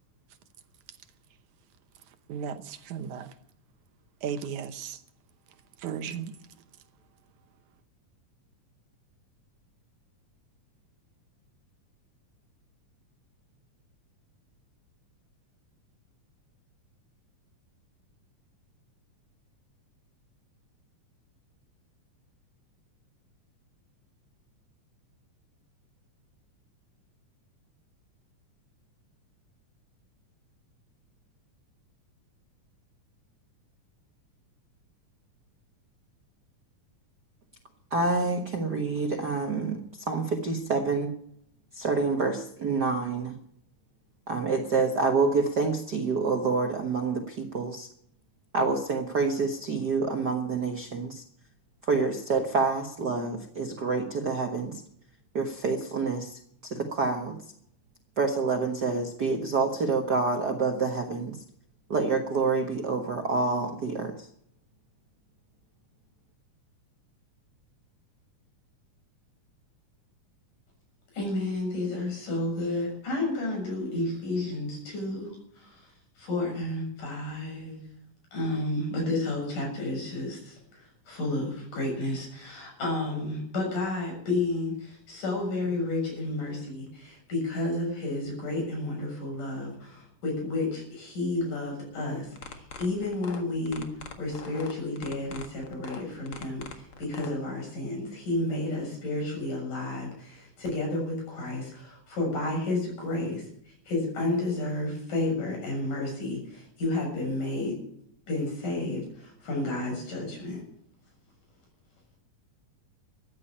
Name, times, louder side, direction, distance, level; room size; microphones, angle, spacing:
voice 1, 2.3-3.3 4.2-5.0 5.8-6.3, right 7 dB, 70° right, 2.2 m, -35 dB
voice 2, 37.9-41.1 41.7-43.4 44.3-47.9 48.5-51.2 51.8-54.8 55.3-57.4 58.2-61.4 61.9-64.3, right 4 dB, 50° right, 1.3 m, -27 dB
voice 3, 71.1-77.9 78.3-107.8 108.3-110.6, left 2 dB, 80° left, 8.4 m, -31 dB
sound 1, 92.3-97.3, left 5 dB, 50° left, 2.2 m, -42 dB
14.5 x 10.5 x 8.7 m
omnidirectional pair, 3.7 m